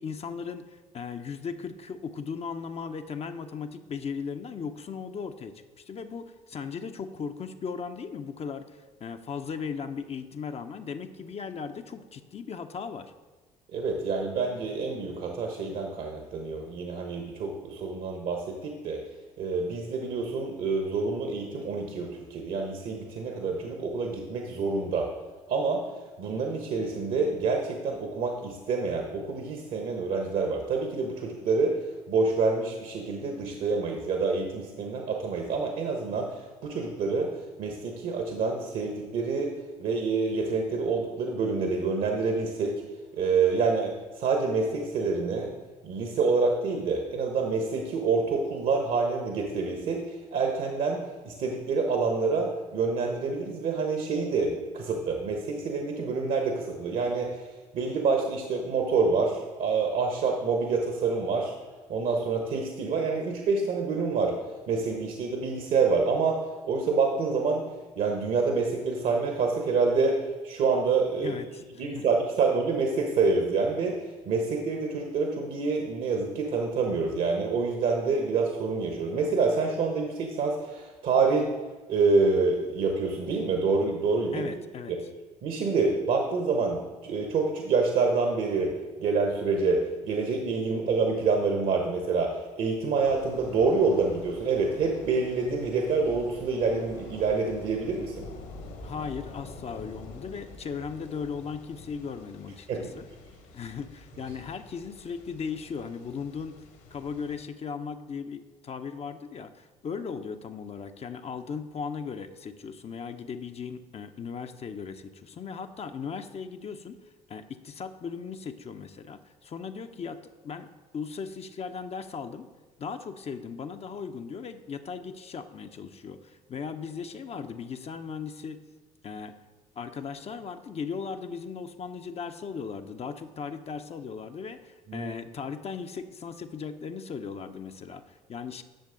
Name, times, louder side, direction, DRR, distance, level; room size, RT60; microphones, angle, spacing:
voice 1, 0.0-13.1 71.2-72.1 84.3-85.0 98.8-103.0 103.5-106.6 106.9-117.0 117.3-122.5 122.8-128.6 129.0-129.4 129.8-138.6, left 6 dB, 40° left, 8 dB, 0.7 m, -37 dB
voice 2, 13.7-19.0 19.4-25.1 25.5-25.8 26.2-31.8 32.1-37.3 37.6-39.5 39.8-42.7 43.1-45.5 45.8-61.5 61.9-64.4 64.7-66.4 66.6-67.6 68.0-71.4 71.8-81.5 81.9-84.5 84.9-85.0 85.4-88.7 89.0-98.1 102.7-102.9 134.9-135.1, right 4 dB, 55° right, 3 dB, 1.1 m, -27 dB
sound 1, 93.0-107.4, left 3 dB, 70° left, 1.7 m, -47 dB
10.5 x 6.7 x 3.9 m, 1.3 s
hypercardioid pair, 55°, 17 cm